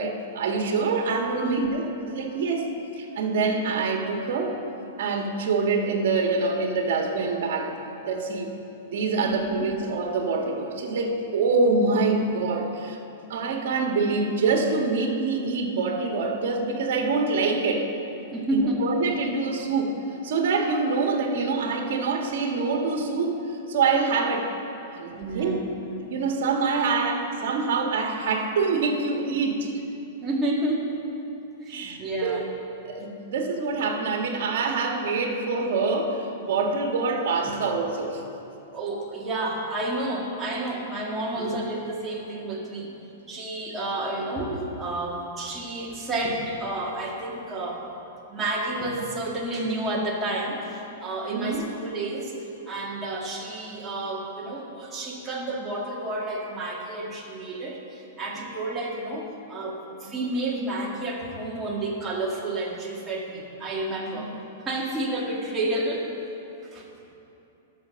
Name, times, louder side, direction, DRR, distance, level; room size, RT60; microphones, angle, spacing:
voice 1, 0.0-1.8 2.1-2.7 3.0-4.6 5.0-7.7 8.1-8.5 8.9-13.0 13.3-17.9 18.5-19.9 20.2-24.5 24.9-25.6 26.1-29.7 31.7-32.4 32.8-38.2 51.3-51.7 64.1-64.2, right 4 dB, 65° right, 2 dB, 1.6 m, -25 dB
voice 2, 1.4-1.8 9.2-9.4 18.3-18.8 25.1-25.7 30.2-30.9 31.6-32.5 37.4-37.6 38.7-42.9 43.3-47.9 48.3-52.4 52.7-64.3 64.7-66.2 66.6-66.9, right 2 dB, 15° right, -3 dB, 1.9 m, -30 dB
12.5 x 6.2 x 6.3 m, 2.9 s
hypercardioid pair, 140°, 0 cm